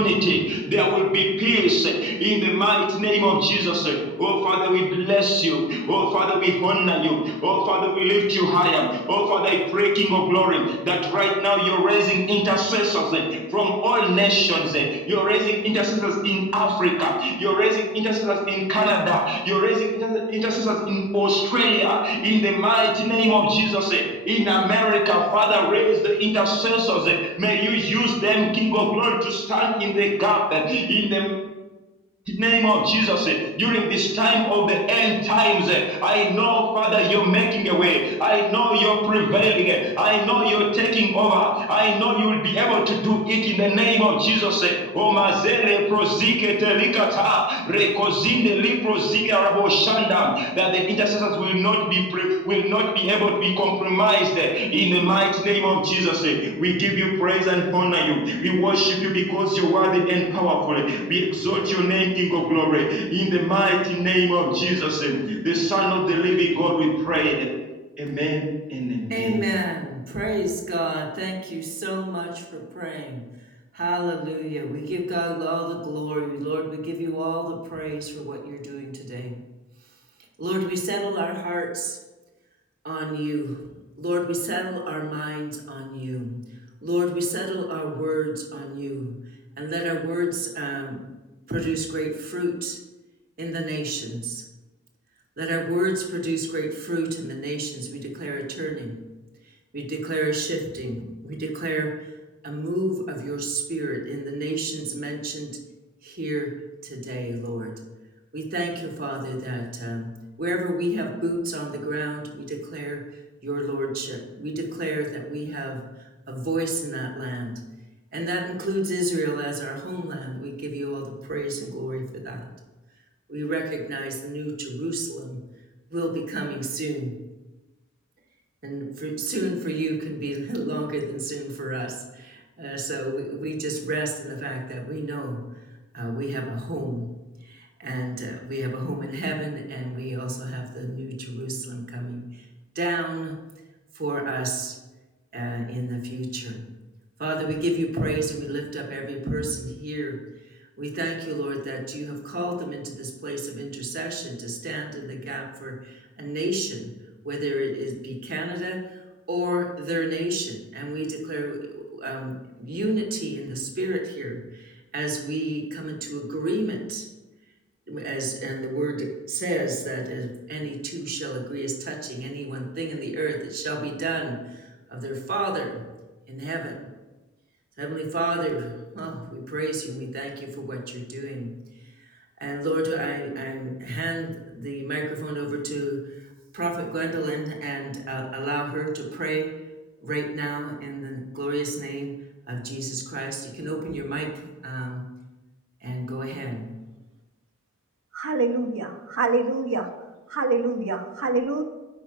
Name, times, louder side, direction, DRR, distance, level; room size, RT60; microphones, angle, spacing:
voice 1, 0.0-31.3 32.3-67.5 68.0-69.4, right 1 dB, 5° right, -4 dB, 2.0 m, -21 dB
voice 2, 69.1-73.5 73.7-79.4 80.4-82.0 82.8-83.6 84.0-86.4 86.8-89.2 89.6-91.0 91.5-92.8 93.4-94.4 95.4-99.0 99.5-102.2 102.4-105.6 106.0-106.5 106.8-107.7 108.3-110.1 110.4-117.5 118.1-122.5 123.3-125.4 125.9-127.1 128.6-135.6 135.9-137.1 137.4-142.5 142.7-143.3 143.9-144.8 145.3-146.6 147.2-150.2 150.5-156.9 157.2-167.0 167.9-175.8 176.3-176.8 177.8-181.5 182.0-182.1 182.4-189.5 190.0-192.1 192.5-195.1 195.8-196.7, right 1 dB, 45° right, 1 dB, 1.0 m, -30 dB
voice 3, 198.1-199.9 200.3-201.6, right 3 dB, 80° right, 6 dB, 0.7 m, -25 dB
5.4 x 4.8 x 5.9 m, 1.1 s
head